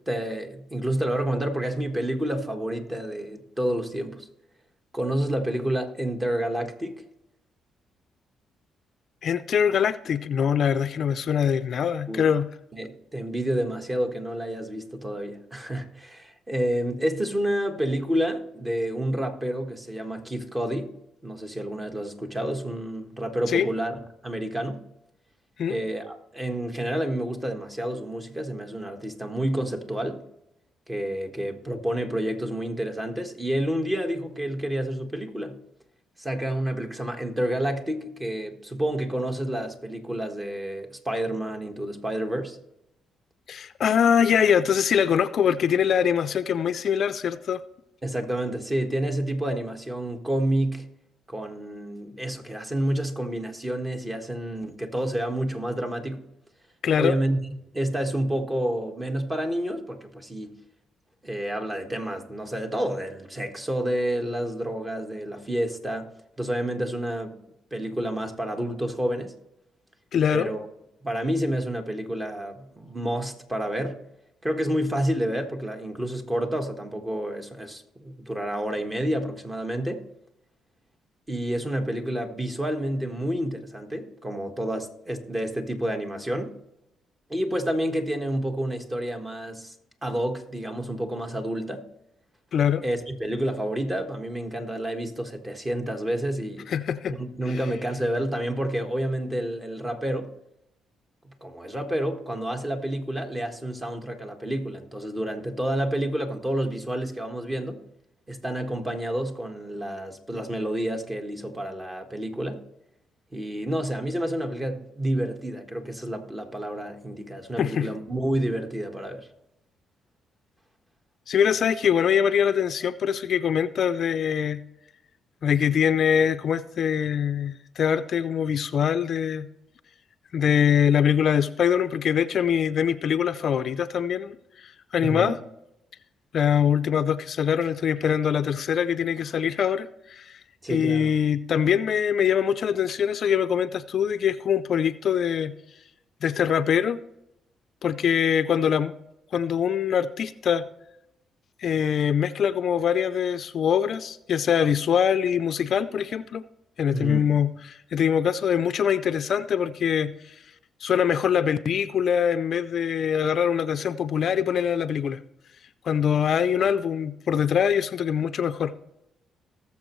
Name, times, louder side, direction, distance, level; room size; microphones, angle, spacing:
voice 1, 0.1-4.3 4.9-7.0 12.1-12.3 12.7-20.9 21.2-24.8 25.7-30.2 30.9-35.6 36.2-42.6 48.0-50.8 51.3-56.3 57.0-57.5 57.7-60.6 61.2-66.1 66.4-67.4 67.7-69.3 70.3-70.6 71.0-74.0 74.4-80.0 81.3-86.5 87.3-89.7 90.0-91.9 92.8-96.7 97.1-100.3 101.2-107.8 108.3-112.6 113.3-119.3 135.0-135.4 140.6-141.1 156.9-157.3, right 1 dB, 20° right, 1.5 m, -29 dB
voice 2, 9.2-12.5 23.5-23.7 25.6-25.8 43.5-47.6 56.8-57.1 70.1-70.5 92.5-92.8 96.7-97.2 97.5-97.6 117.6-117.9 121.3-124.6 125.4-129.5 130.3-134.4 134.6-135.4 136.3-140.3 140.7-145.6 146.2-147.0 147.8-148.9 149.3-150.7 151.6-156.4 156.8-160.1 160.8-165.2 165.8-168.7, left 8 dB, 60° left, 0.5 m, -23 dB
18.5 x 7.0 x 3.1 m
cardioid pair, 90°, 0 cm